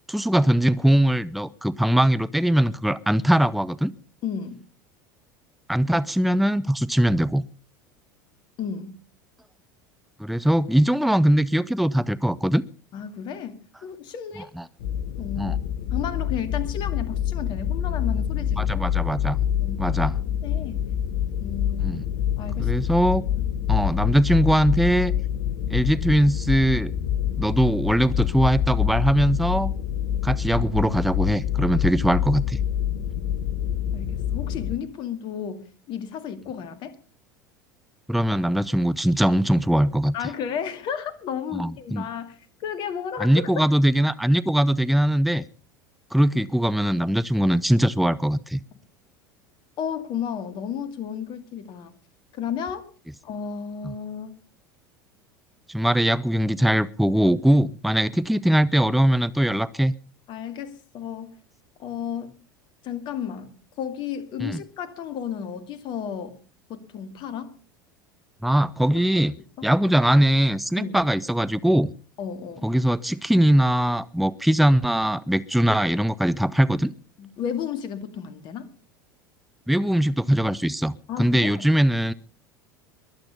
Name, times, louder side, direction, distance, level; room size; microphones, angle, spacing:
voice 1, 0.1-3.9 5.7-7.4 10.2-12.6 14.4-14.7 15.4-15.6 18.6-19.4 19.8-20.2 21.8-22.0 22.6-23.2 23.7-25.1 25.7-26.9 27.4-29.7 30.2-32.6 38.1-40.2 41.5-42.0 43.2-45.4 46.1-48.6 53.8-53.9 55.7-59.9 64.4-64.6 68.4-69.4 69.6-71.9 72.6-76.9 79.7-82.1, right 1 dB, ahead, 0.7 m, -21 dB
voice 2, 4.2-4.6 8.6-9.0 12.9-14.5 15.2-15.6 15.9-18.8 19.6-19.8 20.4-20.8 21.4-22.0 22.4-22.7 33.0-33.1 33.9-37.0 40.1-43.6 49.8-51.9 52.3-52.9 53.2-54.4 60.3-61.4 61.8-62.3 62.8-66.4 66.7-67.6 68.9-69.2 69.6-69.7 70.8-71.0 72.2-72.7 77.2-78.7 81.1-81.7, left 8 dB, 45° left, 2.3 m, -33 dB
sound 1, 14.8-34.8, left 10 dB, 60° left, 1.3 m, -26 dB
22.5 x 9.1 x 5.5 m
figure-of-eight pair, 75°, 11 cm